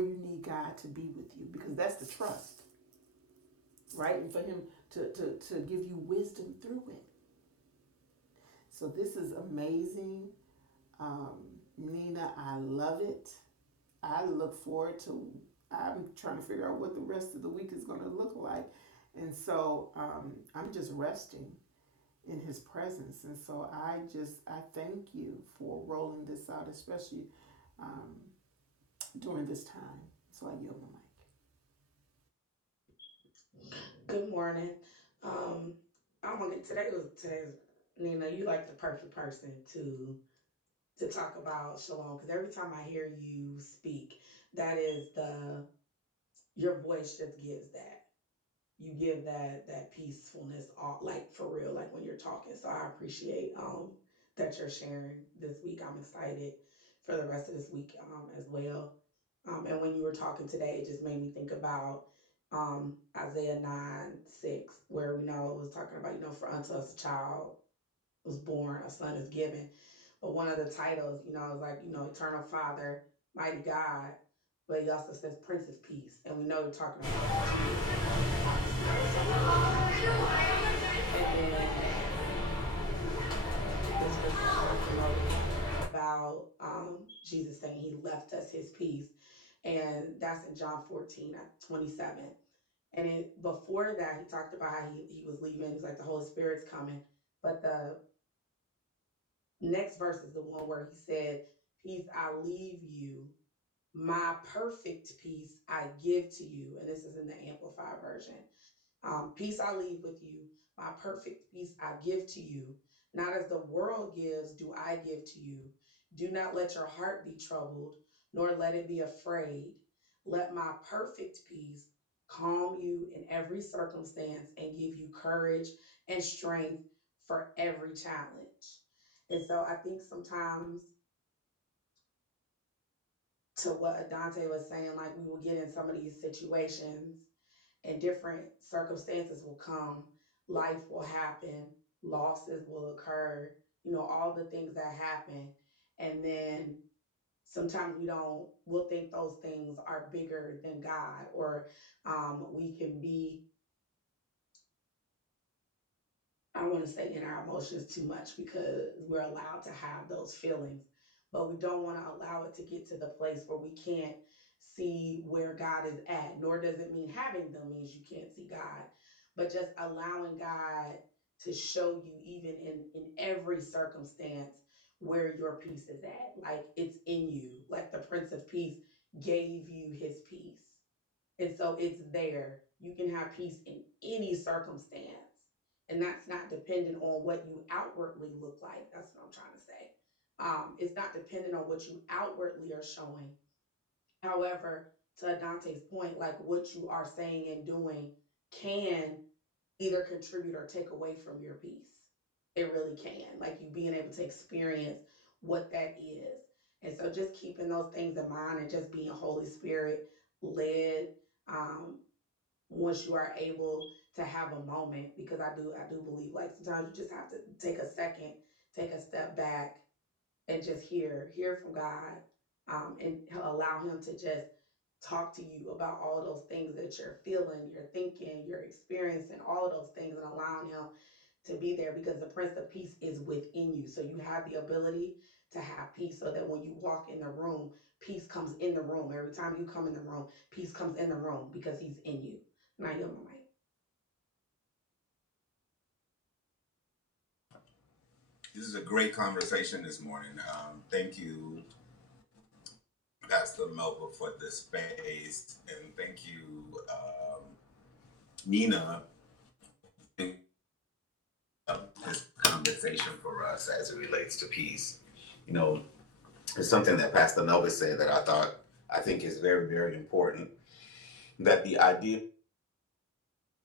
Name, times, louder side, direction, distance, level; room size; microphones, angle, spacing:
voice 1, 0.0-2.7 3.9-7.0 8.4-10.3 11.0-13.4 14.0-21.6 22.2-28.3 29.1-30.1 30.3-31.0, right 3 dB, 75° right, 0.5 m, -39 dB
voice 2, 33.5-35.7 36.2-37.6 38.0-40.2 41.0-45.7 46.6-47.9 48.8-53.9 54.4-56.5 56.8-58.9 59.4-62.0 62.5-64.6 64.9-67.5 68.2-73.0 73.3-74.1 74.7-81.9 84.0-92.3 92.9-97.0 97.4-98.0 99.6-101.4 101.8-103.3 103.9-108.7 109.0-110.4 110.8-112.7 113.1-115.7 116.1-117.9 118.3-119.7 120.2-121.8 122.3-126.7 127.3-128.8 129.3-130.8 133.6-137.1 137.8-140.1 140.5-141.7 142.0-143.5 143.8-145.5 146.0-146.8 147.5-153.3 156.5-160.8 161.3-164.1 164.4-164.5 164.7-171.0 171.4-174.5 175.0-178.7 179.1-180.5 181.4-185.2 185.9-189.9 190.4-193.3 194.2-194.8 195.2-198.1 198.5-199.2 199.8-201.8 202.6-206.4 206.8-210.0 210.4-211.1 211.5-212.0 212.7-218.3 218.7-219.7 220.5-222.2 222.7-224.4 225.0-237.7 238.0-242.4 242.8-243.4, equal, 45° left, 0.9 m, -38 dB
sound 1, 77.0-85.9, left 1 dB, 20° left, 0.5 m, -31 dB
voice 3, 248.5-251.6 253.3-255.4 255.7-257.5 258.4-259.0 260.2-260.4 261.7-265.8 266.5-268.5 268.9-270.4 270.7-272.2, left 4 dB, 80° left, 0.5 m, -31 dB
2.2 x 2.1 x 2.7 m
head